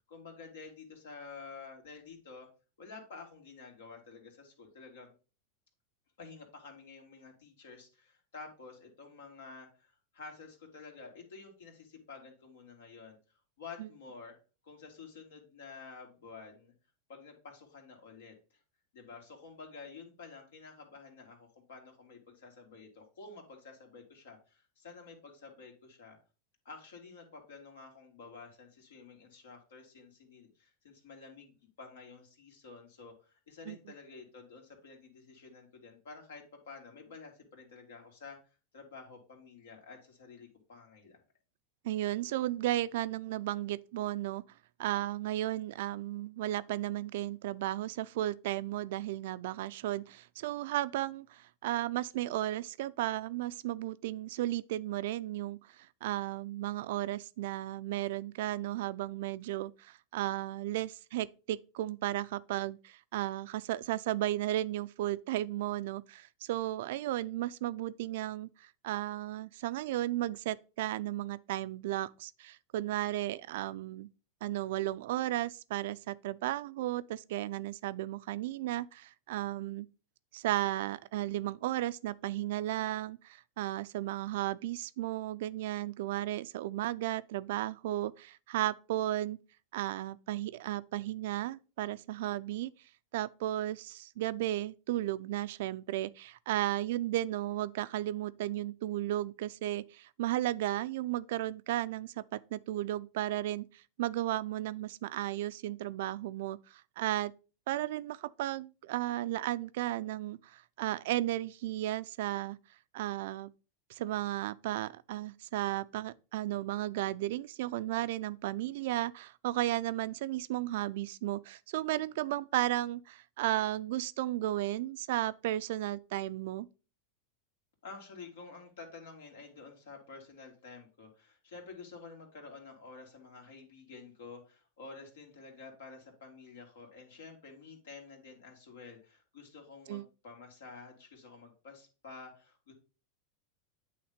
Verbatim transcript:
Kumbaga dahil dito sa dahil dito wala pa akong ginagawa talaga sa school, talagang pahinga pa kami ngayong mga teachers. Tapos itong mga hassles ko talaga, ito yung kinasisipagan ko muna ngayon. What more kung sa susunod na buwan, 'pag nagpasukan na ulit, 'di ba? So kumbaga yun pa lang kinakabahan na ako kung paano ko maipagsasabay ito, kung mapagsasabay ko siya, sana maipagsabay ko siya. Actually, nagpaplano nga akong bawasan si swimming instructor since hindi since malamig pa ngayong season. So, isa rin Mm. talaga ito doon sa pinagdedesisyonan ko din para kahit papaano may balanse pa rin talaga ako sa trabaho, pamilya at sa sarili kong pangangailangan. Ayun, so gaya nga ng nabanggit mo 'no, ah, ngayon, um, wala pa naman kayong trabaho sa full-time mo dahil nga bakasyon. So habang, ah, mas may oras ka pa, mas mabuting sulitin mo rin yung, ah, mga oras na meron ka 'no, habang medyo, ah, less hectic kumpara kapag, ah, kasa sasabay na rin yung full-time mo 'no. So ayun, mas mabuti ngang Ah, sa ngayon mag-set ka ng mga time blocks. Kunwari, um, ano walong oras para sa trabaho, tas gaya nga ng sabi mo kanina, um, sa, ah, limang oras na pahinga lang, ah, sa mga hobbies mo ganyan. Kunwari sa umaga trabaho, hapon, ah, pahi ah, pahinga para sa hobby, tapos gabi tulog na siyempre. Ah, yun din 'no, huwag kakalimutan yung tulog kasi mahalaga yung magkaroon ka ng sapat na tulog para rin magawa mo ng mas maayos yung trabaho mo at para rin makapag, ah, laan ka ng, ah, enerhiya sa, ah, sa mga pa ah, sa pa ano, mga gatherings niyo kunwari ng pamilya o kaya naman sa mismong hobbies mo. So, meron ka bang parang ah, gustong gawin sa personal time mo? Actually, kung ang tatanungin ay doon sa personal time ko, siyempre gusto ko rin magkaroon ng oras sa mga kaibigan ko, oras din talaga para sa pamilya ko, and siyempre me time na din as well. Gusto kong Hmm. magpa-massage, gusto kong magpa-spa,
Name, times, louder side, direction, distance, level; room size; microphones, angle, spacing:
voice 1, 0.1-2.5 2.8-5.1 6.2-13.2 13.6-14.4 14.6-16.7 17.1-18.3 18.9-26.2 26.6-38.4 38.7-41.2 127.8-142.7, left 4 dB, 85° left, 2.6 m, -50 dB
voice 2, 41.8-44.4 44.8-55.6 56.0-68.5 68.8-74.1 74.4-79.9 80.3-89.4 89.7-92.7 93.1-103.7 104.0-107.3 107.7-112.6 112.9-113.5 113.9-126.7 139.9-140.0, right 14 dB, 70° right, 0.4 m, -34 dB
8.6 x 3.2 x 5.1 m
supercardioid pair, 125°, 0 cm